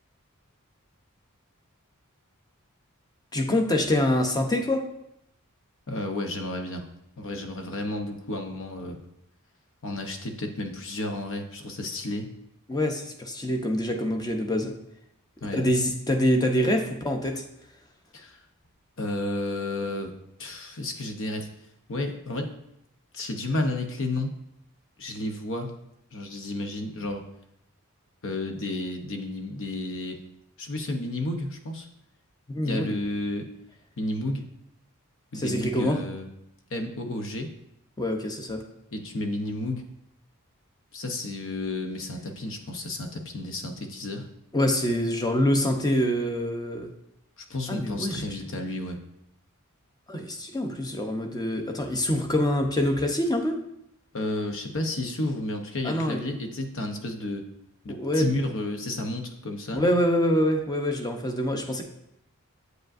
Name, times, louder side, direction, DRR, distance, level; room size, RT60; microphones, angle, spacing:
voice 1, 3.3-4.8 12.7-14.7 15.5-17.4 32.5-32.9 35.4-36.0 38.0-38.6 44.5-46.9 47.7-48.2 50.1-53.5 55.8-56.3 57.9-58.3 59.7-61.8, left 1 dB, 20° left, 4 dB, 0.6 m, -25 dB
voice 2, 5.9-6.9 7.2-9.0 9.8-12.3 15.4-15.6 18.1-18.4 19.0-20.1 20.4-21.5 21.9-22.5 23.1-24.3 25.0-25.7 26.1-27.3 28.2-30.2 30.6-31.9 32.6-33.5 34.0-34.4 35.3-36.3 36.7-37.5 38.9-39.8 40.9-44.3 47.5-49.0 54.1-57.5 57.8-59.8, left 2 dB, 60° left, 5 dB, 0.8 m, -32 dB
7.8 x 5.0 x 2.5 m, 0.79 s
head